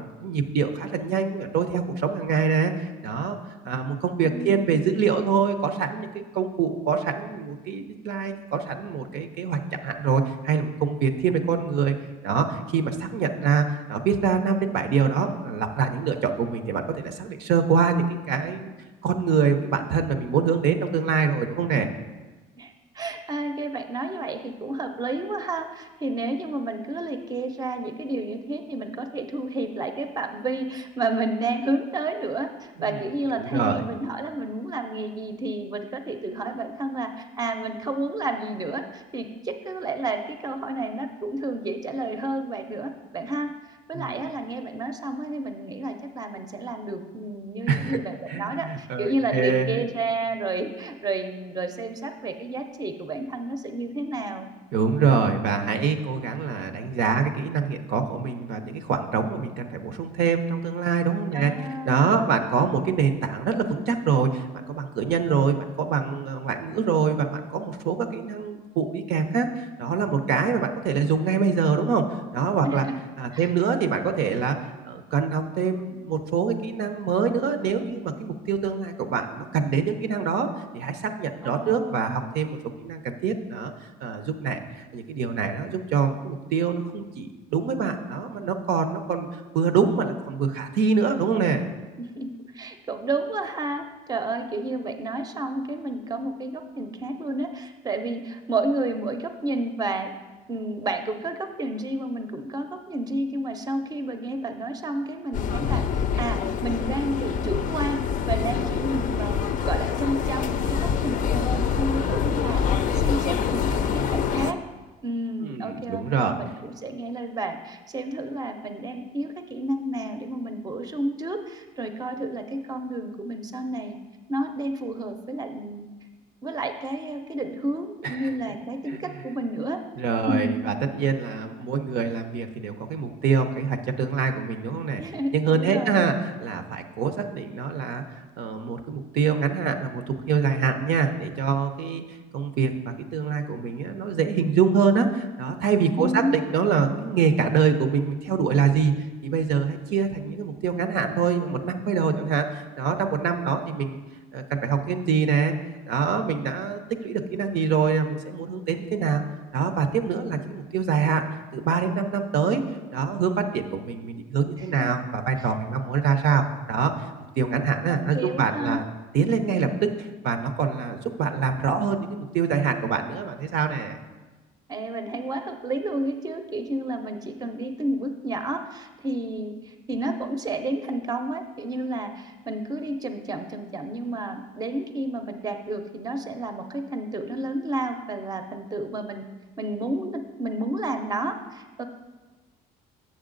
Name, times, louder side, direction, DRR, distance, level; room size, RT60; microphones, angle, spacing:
voice 1, 0.0-2.7 3.0-3.4 3.6-12.0 12.2-18.7 19.0-21.9 32.9-33.0 33.3-33.8 43.9-44.2 47.7-48.0 48.3-49.8 54.7-61.5 61.9-72.9 73.2-74.6 74.8-80.5 80.7-83.7 84.0-91.6 115.4-116.4 128.0-128.3 128.9-129.0 130.0-135.0 135.3-138.0 138.4-142.0 142.3-148.9 149.2-152.5 152.8-154.0 154.3-155.6 155.9-159.2 159.5-161.2 161.5-162.6 162.9-166.9 167.4-168.8 169.1-169.7 170.0-174.0, right 6 dB, 75° right, 8 dB, 0.6 m, -25 dB
voice 2, 4.2-4.8 22.6-54.5 61.3-62.3 72.6-73.0 73.3-73.5 81.4-82.2 92.0-100.1 100.5-109.4 109.7-114.6 115.0-123.9 124.3-125.9 126.4-129.8 130.3-130.7 135.0-136.0 146.0-146.4 164.6-164.9 165.4-165.5 167.9-168.8 174.7-189.2 189.6-191.8, right 2 dB, 20° right, 8 dB, 0.6 m, -31 dB
sound 1, 105.3-114.5, left 7 dB, 50° left, 0.4 m, -25 dB
7.3 x 6.6 x 3.8 m, 1.2 s
cardioid pair, 110°, 17 cm